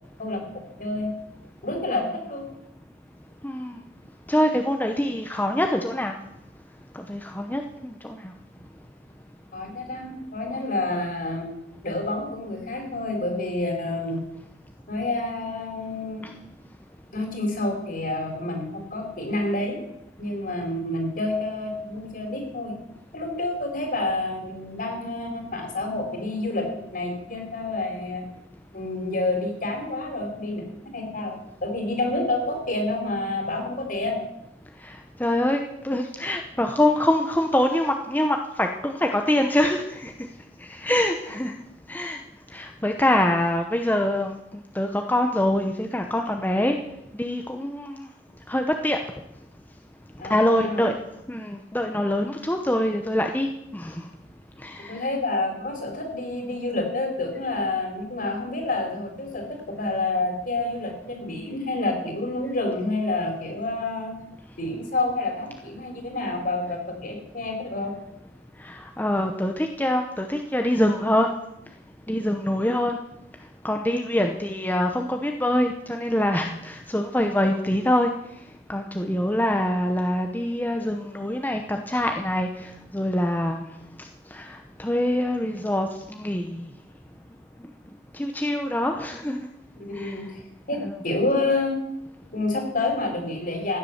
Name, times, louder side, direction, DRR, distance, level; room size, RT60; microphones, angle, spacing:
voice 1, 0.8-1.1 1.6-2.5 9.5-11.4 11.8-14.2 14.9-16.3 17.1-19.8 20.2-22.7 23.1-26.7 26.9-28.2 28.7-30.6 30.9-31.4 31.6-34.2 50.2-50.9 54.9-64.1 64.6-67.9 89.8-90.4 90.7-91.8 92.3-93.8, left 2 dB, 50° left, 3 dB, 4.0 m, -28 dB
voice 2, 3.4-3.8 4.3-6.1 6.9-8.2 10.5-10.6 34.8-40.1 40.7-41.5 41.9-42.2 42.5-44.4 44.7-46.8 47.2-48.0 48.5-49.0 50.3-51.0 51.3-54.0 54.6-54.9 68.6-71.3 72.1-73.0 73.6-78.1 78.7-83.6 84.3-86.7 88.1-89.5 90.0-90.2, left 1 dB, 10° left, 3 dB, 0.8 m, -24 dB
14.5 x 10.0 x 7.2 m, 0.84 s
head